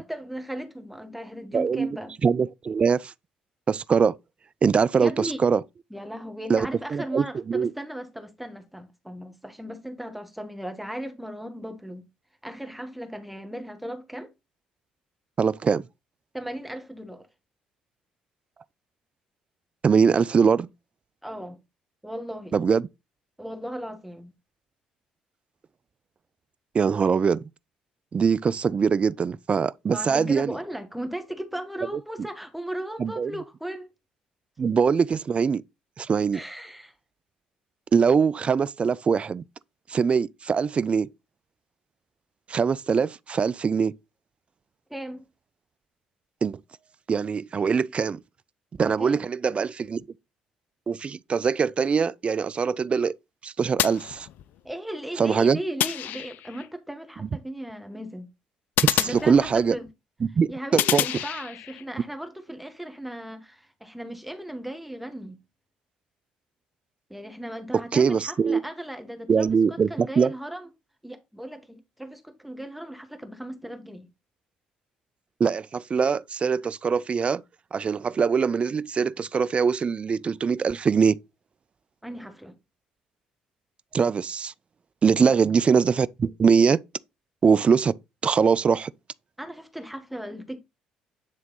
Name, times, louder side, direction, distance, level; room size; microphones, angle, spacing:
voice 1, 0.0-2.1 5.0-5.4 5.9-12.1 12.4-14.3 16.3-17.3 21.2-21.6 22.0-22.6 23.4-24.3 29.9-33.9 36.3-36.9 44.9-45.3 48.8-49.3 54.6-58.3 59.0-59.9 60.5-65.4 67.1-70.7 71.0-74.1 82.0-82.6 85.3-85.4 89.4-90.6, right 1 dB, 5° right, 1.3 m, -37 dB
voice 2, 1.5-3.1 3.7-4.1 4.6-5.6 6.5-7.7 15.4-15.8 19.8-20.7 22.5-22.9 26.7-27.4 28.1-30.6 33.0-33.3 34.6-35.6 36.0-36.4 37.9-39.4 39.9-41.1 42.5-43.9 46.4-46.6 47.1-48.2 48.8-50.0 50.9-53.2 53.4-54.3 55.2-55.6 58.8-59.8 60.2-61.0 67.9-68.6 69.3-70.3 75.4-77.4 77.7-81.2 83.9-84.5 85.0-86.8 87.4-88.0 88.2-88.9, right 6 dB, 35° right, 0.4 m, -22 dB
sound 1, 53.8-54.7 55.8-56.7 58.8-59.9 60.8-61.8, left 12 dB, 65° left, 0.4 m, -28 dB
9.7 x 3.5 x 3.9 m
hypercardioid pair, 50°, 3 cm